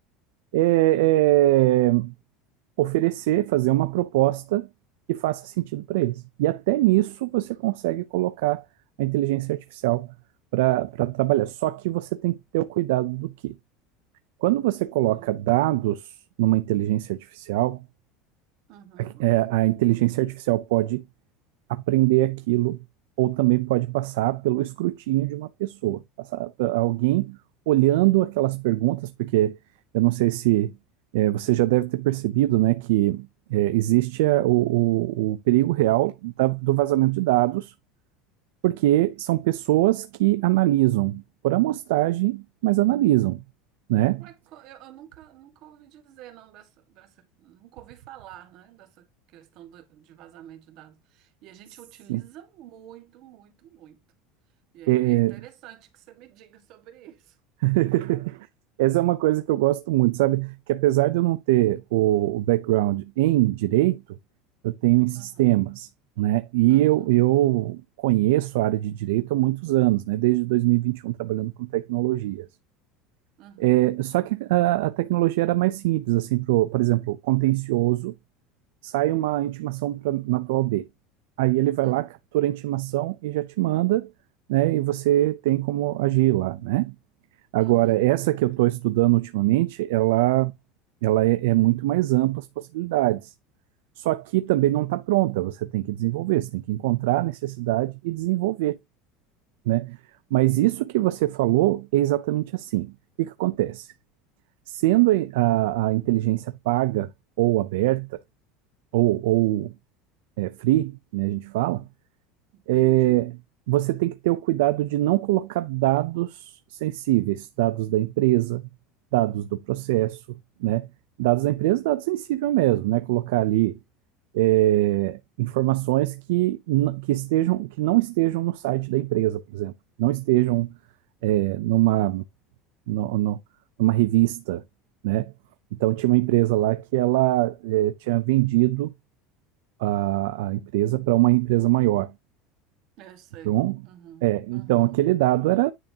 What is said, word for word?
é, é, oferecer, fazer uma proposta que faça sentido para eles. E até nisso você consegue colocar a inteligência artificial para trabalhar. Só que você tem que ter o cuidado do quê? Quando você coloca dados numa inteligência artificial, uhum. a, a inteligência artificial pode aprender aquilo ou também pode passar pelo escrutínio de uma pessoa. Passar, alguém olhando aquelas perguntas, porque eu não sei se é, você já deve ter percebido, né, que é, existe a, o, o, o perigo real da, do vazamento de dados, porque são pessoas que analisam por amostragem, mas analisam, né? Eu, eu nunca, nunca ouvi dizer, não, dessa, dessa, nunca ouvi falar, né, dessa questão do, de vazamento de dados. E a gente utiliza Sim. muito, muito, muito. E é, é interessante que você me diga sobre isso. Essa é uma coisa que eu gosto muito, sabe? Que apesar de eu não ter o, o background em direito, eu tenho em uhum. sistemas, né? E eu, eu conheço a área de direito há muitos anos, né? Desde dois mil e vinte e um, trabalhando com tecnologias. Uhum. É, só que a, a tecnologia era mais simples, assim, pro, por exemplo, contencioso, sai uma intimação pra, na tua O A B. Aí ele vai lá, captura a intimação e já te manda, né? E você tem como agir lá, né? Agora, essa que eu estou estudando ultimamente, ela, ela é, é muito mais ampla as possibilidades. Só que também não está pronta, você tem que desenvolver, você tem que encontrar a necessidade e desenvolver, né? Mas isso que você falou é exatamente assim. O que, que acontece? Sendo a, a inteligência paga ou aberta, ou, ou é, free, né, a gente fala, é, você tem que ter o cuidado de não colocar dados sensíveis, dados da empresa, dados do processo, né? Dados da empresa, dados sensíveis mesmo, né? Colocar ali é, informações que, que, estejam, que não estejam no site da empresa, por exemplo. Não estejam é, numa, no, no, numa revista, né? Então, tinha uma empresa lá que ela é, tinha vendido a, a empresa para uma empresa maior. Eu sei. Então, uhum. é, então uhum. aquele dado era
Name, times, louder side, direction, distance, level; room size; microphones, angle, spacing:
voice 1, 0.5-2.1 2.8-4.7 5.1-8.6 9.0-10.1 10.5-13.5 14.4-17.8 19.0-21.0 21.7-22.8 23.2-27.4 27.7-29.6 29.9-30.7 31.1-37.7 38.6-43.4 43.9-44.2 52.1-52.2 54.9-55.4 57.6-58.5 58.8-64.0 64.6-65.9 66.2-72.5 73.6-78.1 78.8-80.9 81.4-82.1 82.3-84.1 84.5-86.9 87.5-90.5 91.0-93.3 94.0-98.8 99.7-100.0 100.3-102.9 103.2-103.9 104.7-107.1 107.4-108.2 108.9-109.7 110.4-111.9 112.7-113.3 113.7-118.6 119.1-120.9 121.2-123.8 124.3-129.7 130.0-130.7 131.2-132.2 132.9-133.4 133.8-134.6 135.0-135.3 135.7-138.9 139.8-142.1 143.5-143.7 144.2-145.7, right 17 dB, 85° right, 0.5 m, -22 dB
voice 2, 15.0-15.3 18.7-19.2 44.2-54.0 54.7-57.4 65.1-65.5 66.7-67.2 73.4-73.9 81.8-82.1 87.6-88.1 112.5-113.2 143.0-143.6 143.8-144.9, right 11 dB, 50° right, 1.6 m, -49 dB
9.7 x 5.2 x 2.8 m
cardioid pair, 160°, 0 cm